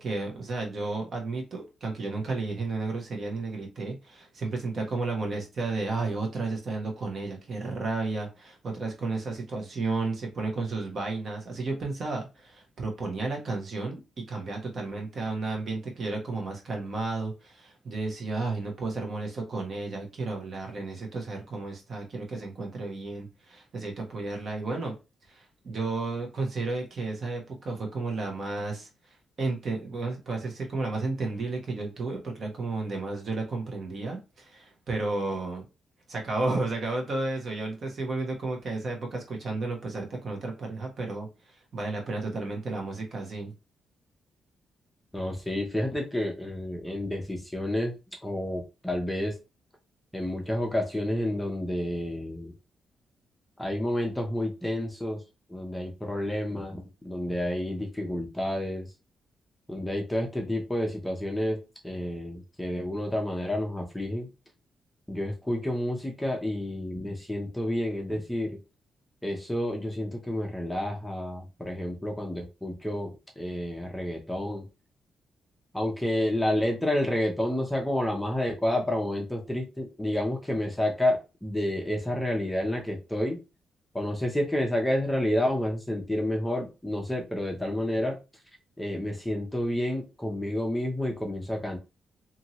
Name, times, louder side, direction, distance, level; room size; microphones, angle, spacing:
voice 1, 0.0-25.0 25.3-35.6 36.1-43.5, right 3 dB, 50° right, 1.0 m, -32 dB
voice 2, 45.1-48.0 48.2-49.4 50.1-52.5 53.6-55.2 55.5-58.9 59.7-61.6 61.8-64.3 65.1-68.6 69.2-74.6 75.7-83.4 83.9-88.2 88.8-91.8, left 1 dB, 5° left, 0.7 m, -30 dB
2.7 x 2.7 x 2.9 m
cardioid pair, 115°, 0 cm